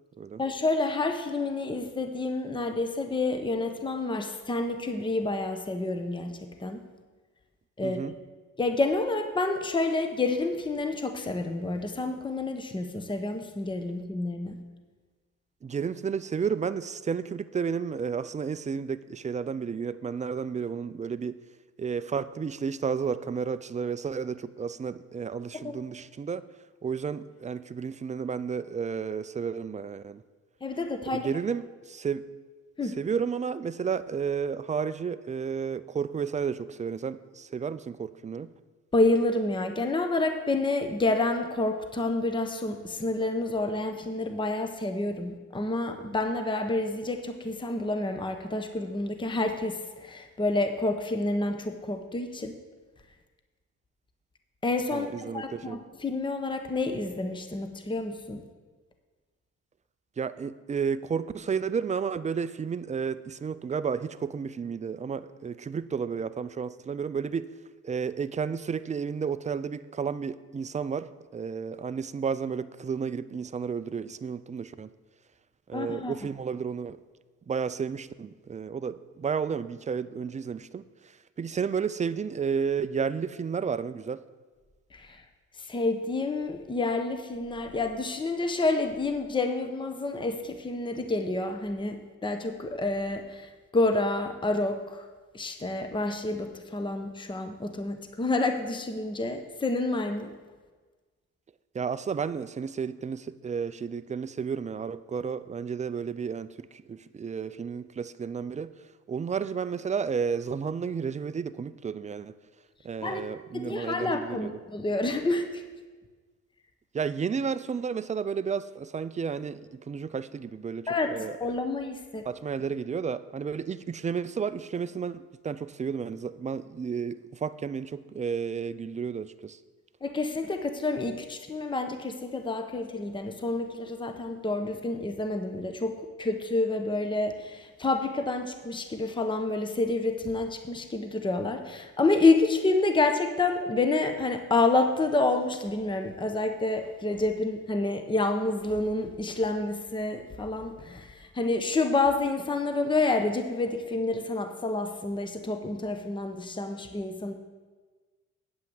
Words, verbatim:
Öyle. Ya şöyle her filmini izlediğim neredeyse bir yönetmen var. Stanley Kubrick'i bayağı seviyorum gerçekten. Hı Ee, hı. Ya genel olarak ben şöyle gerilim filmlerini çok severim bu arada. Sen bu konuda ne düşünüyorsun? Seviyor musun gerilim filmlerini? Gerilim filmleri seviyorum. Ben de Stanley Kubrick de benim e, aslında en sevdiğim de şeylerden biri, yönetmenlerden biri. Onun böyle bir e, farklı bir işleyiş tarzı var. Kamera açıları vesaire de çok aslında e, alışıldığın dışında. O yüzden yani Kubrick'in filmlerini ben de e, severim bayağı yani. Ya bir de E, detaylı. Gerilim sev Hı. seviyorum ama mesela e, harici e, korku vesaire de çok severim. Sen sever misin korku filmleri? Bayılırım ya. Genel olarak beni geren, korkutan, biraz su- sınırlarımı zorlayan filmleri bayağı seviyorum. Ama benle beraber izleyecek çok insan bulamıyorum. Arkadaş grubumdaki herkes böyle korku filmlerinden çok korktuğu için. En son Evet, mesela izlemekte şey. korku filmi olarak ne izlemiştin hatırlıyor musun? Ya e, e, korku sayılabilir mi ama böyle filmin e, ismini unuttum galiba Hitchcock'un bir filmiydi ama e, Kubrick de olabilir ya tam şu an hatırlamıyorum. Böyle bir e, e, kendi sürekli evinde otelde bir kalan bir insan var. E, annesinin bazen böyle kılığına girip insanları öldürüyor. İsmini unuttum da şu an. E, o film olabilir onu bayağı sevmiştim. E, o da bayağı oluyor ama bir iki ay önce izlemiştim. Peki senin böyle sevdiğin e, yerli filmler var mı? Güzel. Sevdiğim yerli filmler ya düşününce şöyle diyeyim Cem Yılmaz'ın eski filmleri geliyor hani daha çok e, Gora, Arok işte Vahşi Batı falan şu an otomatik olarak düşününce senin var mı? Ya aslında ben de senin sevdiklerini, se- e, şey dediklerini seviyorum yani. Arogaro bence de böyle bir yani Türk e, filminin klasiklerinden biri. Onun harici ben mesela e, zamanla Recep İvedik'i de komik buluyordum yani. Ben E, Bilmiyorum dediği bana eğlenceli hala geliyordu. komik buluyorum. Ya yeni versiyonlar mesela böyle biraz sanki yani ipin ucu kaçtı gibi böyle çok Evet, e, zorlama hissettim. saçma yerlere gidiyor da hani böyle ilk üçlemesi var. Üçlemesini ben cidden çok seviyordum yani. Z- Ben e, ufakken beni çok e, güldürüyordu açıkçası. Ve kesinlikle katılıyorum. İlk üç filmi bence kesinlikle daha kaliteliydi. Yani sonrakileri zaten doğru düzgün izlemedim bile. Çok kötü ve böyle fabrikadan çıkmış gibi falan böyle seri üretimden çıkmış gibi duruyorlar. Ama ilk üç filmde gerçekten beni hani ağlattığı da olmuştu bilmiyorum. Özellikle Recep'in hani yalnızlığının işlenmesi falan. Hani şu bazı insanlar oluyor ya Recep İvedik filmleri sanatsal aslında işte toplum tarafından dışlanmış bir insan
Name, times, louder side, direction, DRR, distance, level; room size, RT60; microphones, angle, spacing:
voice 1, 0.4-6.8 7.8-8.0 8.6-14.6 25.5-25.8 30.6-31.2 32.8-33.0 38.9-52.5 54.6-58.4 75.7-76.1 84.9-85.2 85.6-95.1 95.3-100.3 113.0-113.2 113.5-115.6 120.9-121.1 121.4-122.2 130.0-157.3, left 2 dB, 15° left, 7 dB, 0.9 m, -28 dB
voice 2, 7.8-8.1 15.6-21.4 21.8-26.4 26.8-30.2 31.1-32.2 33.0-38.5 54.9-55.8 60.2-67.5 67.8-74.9 75.7-77.0 77.5-84.2 101.7-108.7 109.1-112.3 112.8-114.5 116.9-121.4 122.3-129.6, right 6 dB, 25° right, 14 dB, 0.4 m, -32 dB
8.7 x 5.6 x 7.8 m, 1.4 s
cardioid pair, 90°, 30 cm